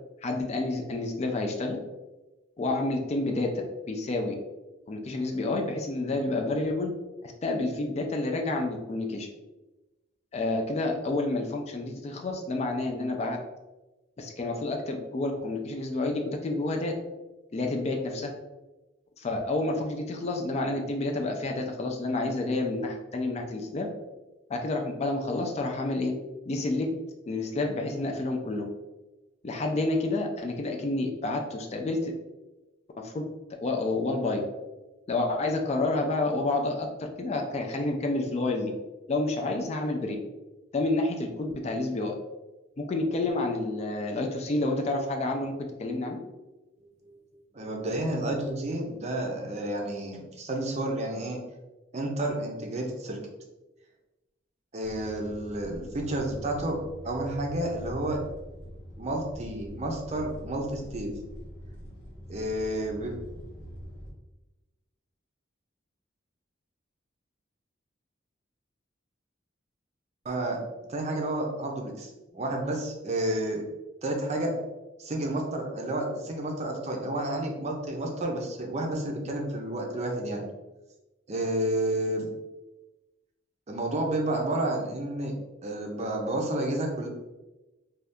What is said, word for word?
حدد انهي سلاف هيشتغل، واعمل تمب داتا بيساوي كوميونيكيشن اس بي اي، بحيث ان ده بيبقى فاريبل استقبل فيه الداتا اللي راجعه من الكوميونيكيشن. آه كده اول ما الفانكشن دي تخلص ده معناه ان انا بعت، بس كان المفروض اكتب جوه الكوميونيكيشن اس بي اي دي كنت اكتب جواها داتا اللي هي تتبعت نفسها. فاول ما الفانكشن دي تخلص ده معناه ان التمب داتا بقى فيها داتا خلاص اللي انا عايزها جايه من الناحيه الثانيه من ناحيه السلاف. بعد كده بعد ما خلصت اروح اعمل ايه؟ دي سيلكت للسلاف بحيث ان اقفلهم كلهم. لحد هنا كده انا كده اكني بعت واستقبلت المفروض واحد بايت. لو عايز اكررها بقى وبقعد اكتر كده خليني مكمل في الوايل دي، لو مش عايز هعمل بريك. ده من ناحيه الكود بتاع الاس بي اي. ممكن نتكلم عن الاي تو سي لو انت تعرف حاجه عنه ممكن تكلمني عنه. مبدئيا الاي تو سي ده يعني stands for يعني ايه انتر انتجريتد سيركت. الفيتشرز بتاعته اول حاجه اللي هو مالتي ماستر مالتي ستيج. تاني حاجه اللي هو مالتيبلكس واحد بس. اه تالت حاجه سنجل ماستر اللي هو سنجل ماستر ات تايم، هو يعني مالتي ماستر بس واحد بس اللي بيتكلم في الوقت الواحد يعني. اه الموضوع بيبقى عباره عن ان اه بوصل الاجهزه كلها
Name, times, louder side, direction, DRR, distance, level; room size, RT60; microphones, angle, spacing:
voice 1, 0.2-1.8 2.6-4.3 4.9-6.9 7.2-9.3 10.3-13.4 14.2-16.9 17.5-18.3 19.2-23.9 24.5-26.1 26.5-26.9 27.3-28.6 29.4-32.1 33.0-33.2 33.6-34.4 35.1-38.7 39.1-40.2 40.7-42.1 42.8-46.2, left 2 dB, 35° left, 3 dB, 0.4 m, -29 dB
voice 2, 47.5-51.4 51.9-53.2 54.7-56.8 57.0-58.2 59.0-61.1 62.3-63.1 70.2-70.6 70.9-73.6 74.0-74.6 75.0-80.4 81.3-82.3 83.7-85.3 85.6-87.1, right 1 dB, 35° right, 1 dB, 0.5 m, -30 dB
sound 1, 54.8-64.1, equal, 80° left, 0.9 m, -44 dB
2.6 x 2.3 x 3.4 m, 1.1 s
head